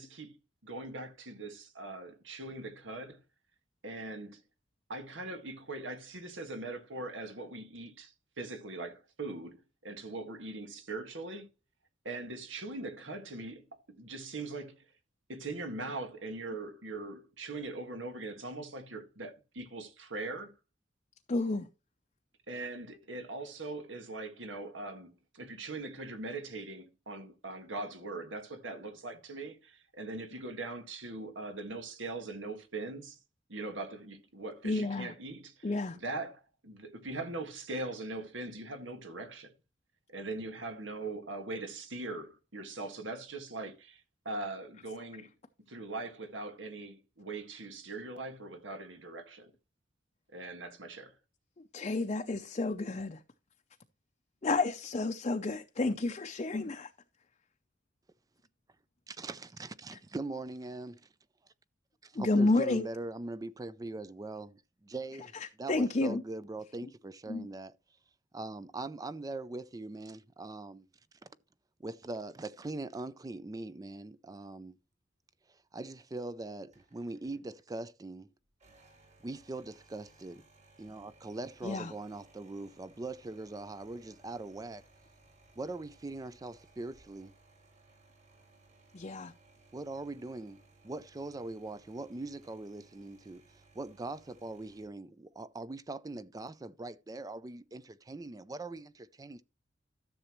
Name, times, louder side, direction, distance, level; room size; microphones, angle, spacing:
voice 1, 0.0-3.2 3.8-4.4 4.9-11.5 12.0-14.8 15.3-20.5 22.5-33.2 33.5-39.5 40.1-45.3 45.7-49.5 50.3-51.1, right 2 dB, 85° right, 1.8 m, -41 dB
voice 2, 21.3-21.7 34.6-35.1 35.6-36.0 51.7-53.2 54.4-56.9 62.2-62.9 65.7-66.2 67.3-67.5 81.6-81.9 88.9-89.3, left 2 dB, 35° left, 0.6 m, -30 dB
voice 3, 59.1-61.1 62.0-65.3 65.6-67.7 68.3-70.9 71.2-71.3 71.8-74.8 75.5-78.3 79.2-80.4 80.8-84.8 85.6-87.3 89.7-93.4 93.7-99.4, right 2 dB, 20° right, 0.4 m, -41 dB
sound 1, 76.7-77.8 78.5-94.9, right 2 dB, 40° right, 4.3 m, -62 dB
13.0 x 7.0 x 3.0 m
head